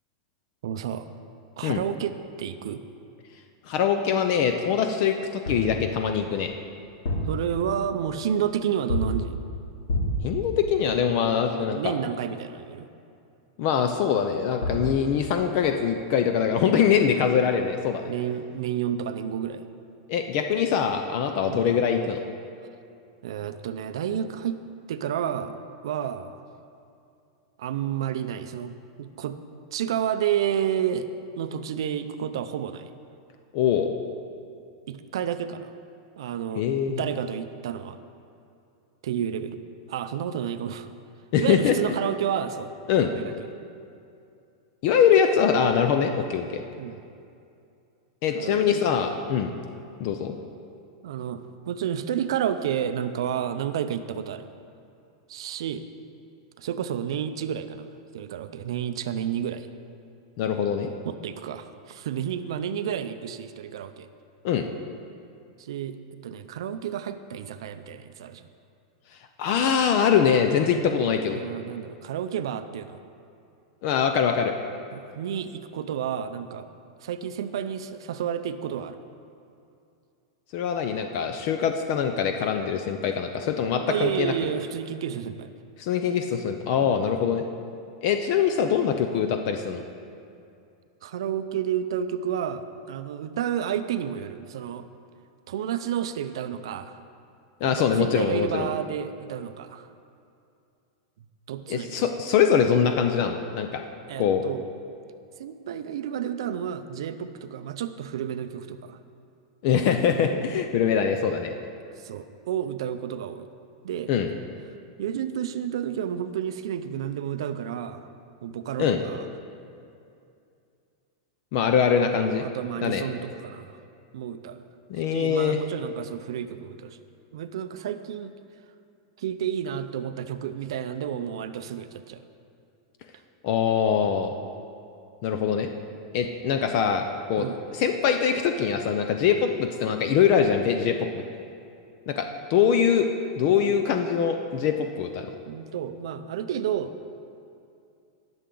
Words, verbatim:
あのさ、カラうん。オケって行く？カラオケはね、友達と行くときだけたまに行くね。それはもう頻度的にはどんな感じ？頻度的にはでもまあ、なん年何か、回みたいなのいる？まあそうだね。なんかに、に、さんかげつにいっかいとかだから本当に年で数えられるね。そうだね。年、年よんとか年ごぐらい？え、逆にさ、あなたはどれぐらい行くの？えーっとね、大学入ってからは、あんまりない。その、こっち側で、の土地で行くことはほぼない。おお。一回だけかな。あの、え誰かと行ったのは。っていうレベル。あ、そんなことないかも。いわゆる普通のカラオケは、そう。うん。それだけ。いわゆるやつは、ああ、なるほどね。オッケーオッケー。うん。え、ちなみにさ、うん。どうぞ。あの、もちろん一人カラオケなんかは何回か行ったことあるし、それこそ年一ぐらいかな。一人カラオケ。年一か年二ぐらい。なるほどね。もっと行くか。年に、まあ年二ぐらいに行くし、一人カラオケ。うん。し、えっとね、カラオケが入った居酒屋みたいなやつあるじゃん。ああ、あるね。全然行ったことないけど。なんだろう、カラオケバーっていうの。ああ、わかるわかる。に行くことは、なんか、最近先輩に誘われて行くことはある。それは何なんか、就活かなんかで絡んでる先輩かなんか、それとも全く関係なく、普通に研究室の先輩。普通に研究室の先輩。ああ、なるほどね。え、ちなみにさ、どんな曲歌ったりするの？カラオケで歌う曲は、あの、歌う相手にもよる。その、友達同士で歌うのか、あ、そうね、もちろん、もちろん。バーで歌うのか。どっち？え、そ、それぞれどんな感じなの？なんか、こう。えっと、先輩がいる場で歌うのは ジェイポップ とか、まあちょっと古めの曲とか。古めだね、そうだね。そう。を歌うことが多い。で、うん、友人と一緒に歌うときはもう本当に好きな曲何でも歌うから、もうボカロとか。うん、まあ、あるあるな感じ。あとはまあ、アニソンとかかな。もう歌う。えー、まあ、もちろんなんかその古い曲も歌うし。割となんか最近聴いていいなと思った曲みたいなんでももう割とすぐ歌っちゃう。ああ、なるほどね。え、なんかさ、こう、先輩と行くときにはさ、なんか ジェイポップ っつってもなんかいろいろあるじゃん、ジェイポップ。なんか、どういう、どういう感じの ジェイポップ を歌うの？と、まあ、ある程度、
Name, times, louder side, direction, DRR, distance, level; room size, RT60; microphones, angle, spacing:
voice 1, 0.6-1.1 1.6-2.8 7.3-9.4 11.0-11.3 11.5-12.9 18.0-19.6 21.5-21.7 23.2-24.6 24.9-25.6 25.8-26.4 27.6-29.4 29.7-31.1 31.4-32.9 34.9-35.7 36.2-38.0 39.0-39.6 39.9-40.9 41.4-42.7 43.1-43.3 46.8-47.0 48.3-48.9 51.0-54.5 55.3-55.8 56.6-59.7 61.0-64.1 65.6-68.5 71.3-73.0 74.9-76.7 77.0-79.0 83.9-85.5 91.0-94.9 95.5-97.0 97.6-99.9 101.5-102.0 104.1-104.7 105.4-109.0 112.0-113.5 113.8-114.1 115.0-118.1 118.4-119.3 122.2-123.8 124.1-124.6 125.1-127.0 127.3-128.3 129.2-132.2 137.4-137.6 145.5-146.9, right 9 dB, 65° right, 10 dB, 0.5 m, -30 dB
voice 2, 3.7-6.5 10.2-11.9 13.6-18.1 20.1-22.2 33.5-33.9 36.6-37.0 41.3-41.7 42.9-43.1 44.8-46.6 48.2-49.5 50.0-50.4 60.4-60.9 64.4-64.7 69.4-71.4 73.8-74.5 80.5-84.3 85.8-87.4 88.0-89.8 97.6-98.7 101.7-103.8 104.2-104.4 109.6-111.5 114.1-114.3 118.8-119.0 121.5-122.5 122.8-123.0 124.9-125.6 133.4-134.3 135.2-135.7 136.1-137.0 137.3-137.5 137.7-141.2 142.1-143.1 143.4-145.3, left 7 dB, 35° left, 6 dB, 0.5 m, -23 dB
sound 1, 5.4-5.8 6.9-7.4 8.9-9.3 9.9-10.3 14.3-14.4 14.6-14.9, left 1 dB, 80° left, 2.7 m, -27 dB
18.5 x 7.0 x 3.8 m, 2.5 s
supercardioid pair, 180°, 3 cm